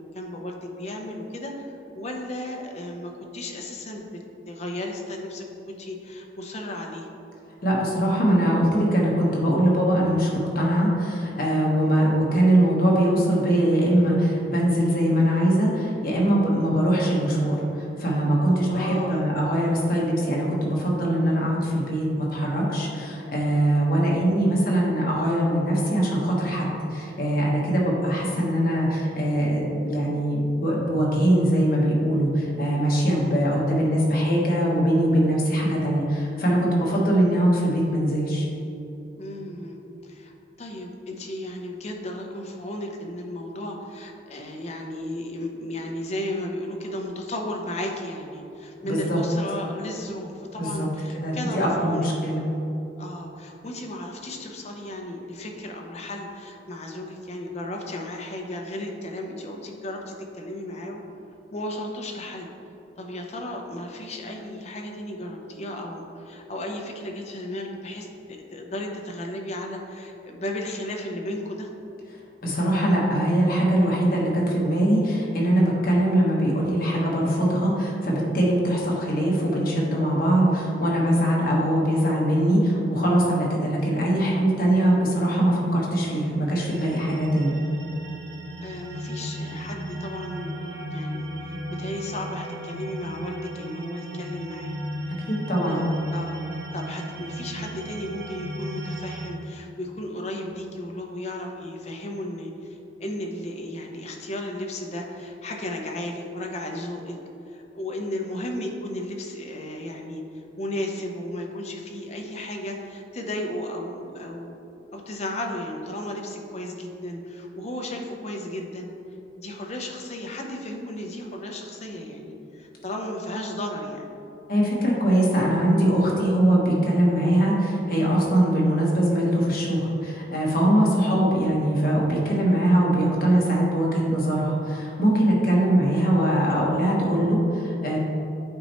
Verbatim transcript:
كان باباكِ بيعمل وكده، والّا آآ ما كنتيش أساسًا بتغيّري ستايل لبسِك وكنتِ مُصرّة عليه؟ لأ بصراحة ما أنا قُلت لِك أنا كنت باقول لبابا أنا مش مقتنعة، آآ وما وكان الموضوع بيوصل بيّا يا إمّا بانزل زي ما أنا عايزة، يا إمّا ب ما باروحش المشوار، فما كنتش باحب آه. أغيّر style لبسي، أنا كنت بافضّل إن أنا أقعد في البيت ما اتحرّكش، آآ ولا إني مثلًا أغيّر من نَفْسي عشان خاطر حد، آآ أنا كده بابقى حاسة إن أنا آآ يعني ب بوجهين زي ما بيقولوا، آآ ماشية ب قدّام الناس بحاجة وبيني وبين نَفْسي حاجة تانية. فأنا كنت بافضّل إني أقعد في البيت ما انزلش. إمم، إمم. طيب أنتِ يعني بجد الله يكون في عونِك، لإن الموضوع آآ يعني م يعني زي ما بيقولوا كده متطوّر معاكِ يعني من بالضبط، الأسرة للزوج، فطبعًا بالضبط كده، كان دي الله في أكبر عونِك. مشكلة. آه، وأنتِ ما عرفتيش توصلي يعني لفكر أو لحل مع زوجِك، يعني جرّبتِ معاه حاجة غير الكلام؟ أنتِ قُلتِ جرّبتِ تتكلمي معاه وما وصلتوش لحل. طب يا ترى ما فيش أي حاجة تاني جرّبتيها، أو أو أي فكرة جات في دماغِك بحيث ت تقدري تتغلبي على باب الخلاف اللي بينكم ده؟ بصراحة لأ، هي الحاجة الوحيدة اللي جات في دماغي إن أنا باتكلّم لمّا بيقول لي الحاجة بارفضها، فبالتالي بتحصل خلاف وبنشِد مع بعض وأنا بازعل أو هو بيزعل منّي وخلاص على كده، لكن أي حلول تانية بصراحة ما فكّرتش فيها، ما جاش في دماغي حاجة تاني. آآ ما فيش حد طبعًا، يعني متهيأ لي صعب هتتكلمي مع والدِك إن هو يتكلم معاه. أكيد طبعًا. آآ آه، طب حد ما فيش حد تاني ممكن يكون متفهم ويكون قريب ليكِ وله ويعرف يفهمه إن إن ال يعني اختيار اللبس ده حاجة راجعة لِك وراجعة لذوقِك، وإن المهم يكون اللبس آآ يعني مناسب وما يكونش فيه أي حاجة تضايقه أو أو أو تزعّله، يعني طالما لبسِك كويس جدًا وهو شايفه كويس جدًا، دي حرية شخصية، حد يفهمه إن دي حرية شخصية يعني، طالما ما فيهاش ضرر يعني. هي فكرة كويسة، أنا عندي أختي هو بيتكلّم معاها، هي أصلًا بالمناسبة زميلته في الشغل، آآ فهُم صحاب يعني، ف وبيتكلّم معاها وبيقتنع ساعات بوجهة نظرها، ممكن أتكلّم معاها وأقول لها تقول له، آآ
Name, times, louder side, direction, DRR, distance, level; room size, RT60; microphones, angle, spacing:
voice 1, 0.1-7.1 18.7-19.2 39.2-39.8 40.0-40.3 40.6-52.4 53.0-61.0 61.5-62.5 63.0-71.7 88.6-94.7 95.6-96.4 96.7-107.2 107.5-114.6 114.9-118.9 119.4-124.1, left 1 dB, 40° left, 1 dB, 0.7 m, -34 dB
voice 2, 7.6-38.4 48.8-49.2 50.6-50.9 51.1-52.4 72.4-87.5 95.3-95.9 124.5-138.0, right 1 dB, 55° left, -3 dB, 1.3 m, -22 dB
sound 1, 86.7-99.3, right 1 dB, 90° right, 0.9 m, -35 dB
8.7 x 4.3 x 3.0 m, 2.9 s
head